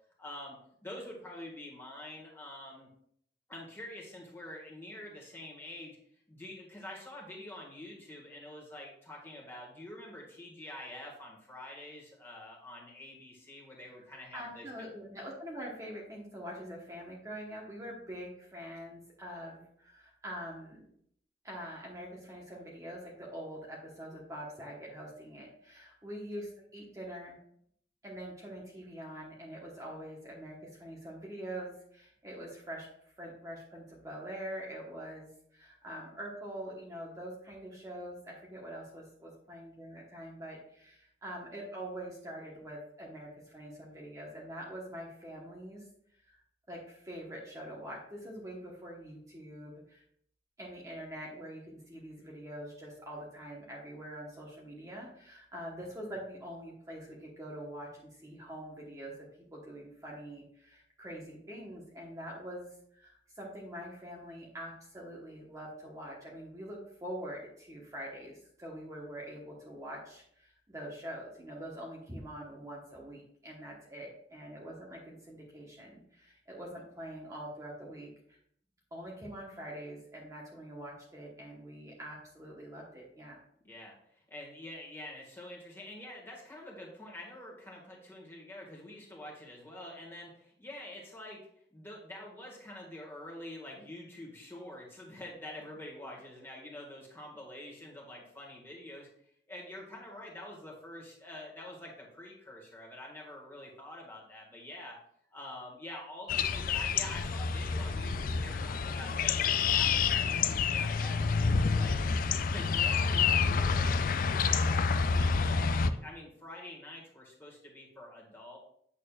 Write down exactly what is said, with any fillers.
Um, those would probably be mine. Um, I'm curious, since we're near the same age, do you, because I saw a video on YouTube and it was like talking about, do you remember T G I F on Fridays uh, on A B C where they would kind of have this? Absolutely. That was one of our favorite things to watch as a family growing up. We were big fans of um, uh, America's Funniest Home Videos, like the old episodes with Bob Saget hosting it. We used to eat dinner and then turn the T V on, and it was always America's Funniest Home Videos. It was Fresh, Fresh Prince of Bel-Air. It was um, Urkel, you know, those kind of shows. I forget what else was, was playing during that time, but um, it always started with America's Funniest Home Videos. And that was my family's like favorite show to watch. This is way before YouTube and the internet, where you can see these videos just all the time everywhere on social media. Uh, this was like the only place we could go to watch and see home videos of people doing funny, crazy things. And that was something my family absolutely loved to watch. I mean, we look forward to Fridays, so we were, were able to watch those shows. You know, those only came on once a week, and that's it. And it wasn't like in syndication. It wasn't playing all throughout the week. Only came on Fridays, and that's when we watched it, and we absolutely loved it. Yeah. Yeah. And yeah, yeah, and it's so interesting. And yeah, that's kind of a good point. I never kind of put two and two together because we used to watch it as well. And then, yeah, it's like the, that was kind of the early like YouTube shorts that, that everybody watches now, you know, those compilations of like funny videos. And you're kind of right. That was the first, uh, that was like the precursor of it. I've never really thought about that. But yeah, um, yeah, all the things that I, yeah, I saw a video on I mean, Friday nights were supposed to be for adult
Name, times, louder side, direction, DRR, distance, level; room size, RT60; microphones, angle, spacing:
voice 1, 0.2-2.9 3.5-6.0 6.3-14.9 83.6-99.1 99.5-105.0 105.3-112.0 112.5-114.7 115.1-118.6, left 1 dB, 15° left, -2 dB, 1.6 m, -46 dB
voice 2, 14.3-20.9 21.4-27.3 28.0-32.9 33.2-45.8 46.2-46.4 46.7-50.0 50.6-59.1 59.5-78.4 78.9-83.4, equal, 20° right, -3 dB, 1.1 m, -44 dB
sound 1, 106.3-115.9, left 5 dB, 50° left, 0.4 m, -28 dB
8.6 x 6.5 x 2.4 m, 0.68 s
head